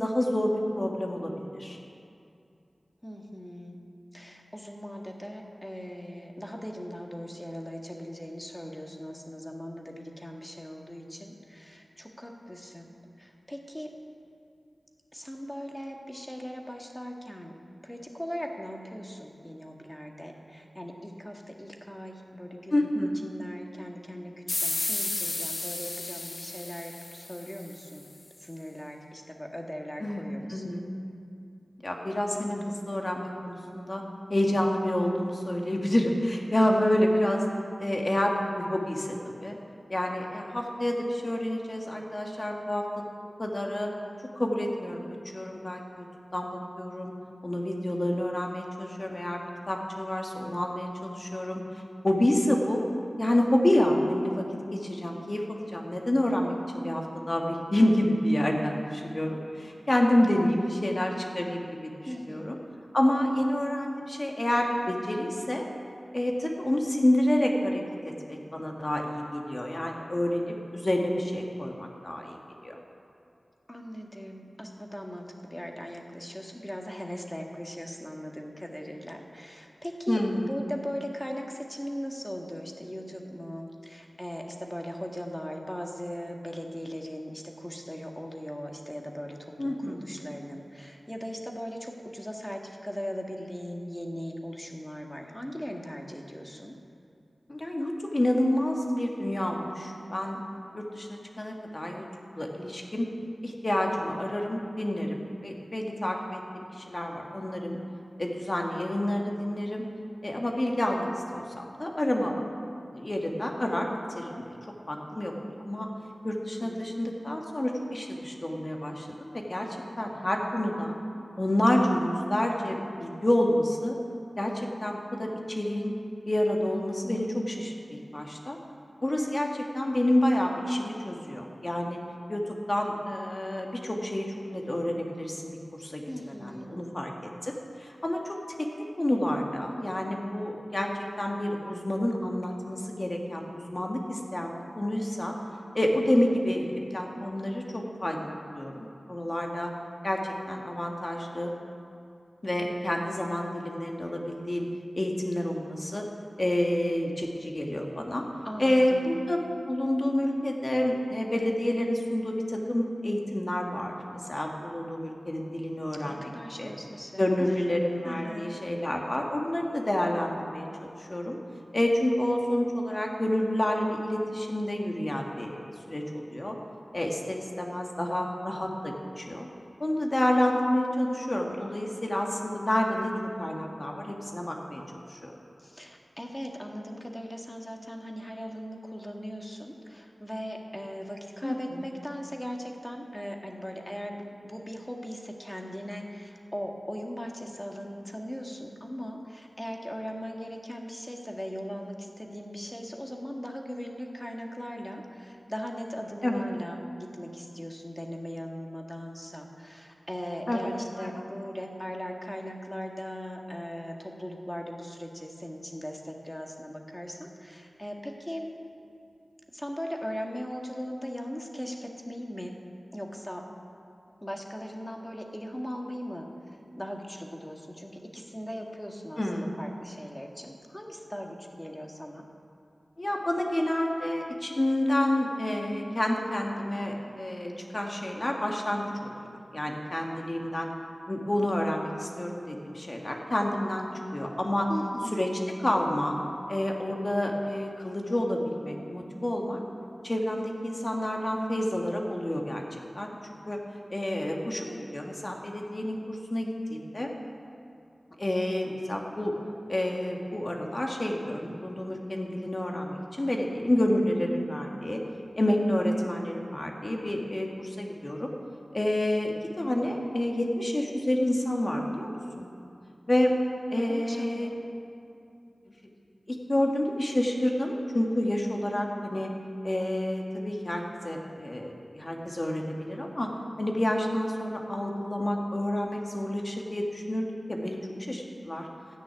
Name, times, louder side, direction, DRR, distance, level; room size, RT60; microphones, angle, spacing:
voice 1, 0.0-1.8 22.7-23.2 30.0-30.2 30.5-30.9 31.8-34.0 34.3-37.5 37.8-39.6 39.9-43.0 43.4-43.9 44.4-45.0 45.3-46.1 46.3-47.1 47.4-49.4 49.7-51.6 52.0-52.8 53.2-54.5 54.7-61.9 62.3-62.6 62.9-65.7 66.1-72.4 72.6-72.7 80.1-80.6 89.6-90.0 97.5-100.4 100.7-102.1 102.4-103.1 103.4-107.8 108.2-109.9 110.2-112.3 112.9-113.9 114.1-114.6 114.9-115.3 115.6-115.9 116.2-119.1 119.3-119.7 120.0-121.0 121.4-124.0 124.4-125.9 126.3-128.6 129.0-132.0 132.3-136.0 136.4-138.7 139.0-140.9 141.2-145.4 145.7-149.7 150.0-151.5 152.4-154.7 154.9-156.1 156.4-158.3 158.6-159.4 159.7-166.3 166.6-166.7 167.2-170.7 171.1-171.4 171.7-176.6 176.9-179.5 179.8-185.3 191.4-191.9 206.2-206.4 210.5-210.7 211.0-211.2 229.2-229.5 233.0-239.1 239.5-240.7 241.1-244.7 245.1-245.3 245.6-246.2 246.5-249.6 250.0-253.1 253.5-253.6 253.9-257.1 258.2-259.3 259.7-265.0 265.4-268.3 268.7-272.5 273.1-273.4 273.7-274.5 275.8-275.9 276.3-279.3 279.6-283.3 283.6-287.8 288.1-288.7, left 1 dB, 45° left, 0 dB, 1.9 m, -29 dB
voice 2, 3.0-3.9 4.1-13.9 15.1-17.5 17.8-28.1 28.4-30.7 60.3-61.1 62.0-62.5 73.7-96.7 116.4-116.8 136.1-136.7 158.4-159.2 166.0-167.6 168.0-168.6 185.6-218.5 219.5-222.6 222.9-223.5 224.2-232.2 244.7-245.2 273.9-274.5, equal, 15° left, 1 dB, 1.8 m, -39 dB
sound 1, 24.5-27.8, left 2 dB, 70° left, 1.3 m, -32 dB
14.0 x 6.3 x 9.7 m, 2.5 s
wide cardioid pair, 45°, 0 cm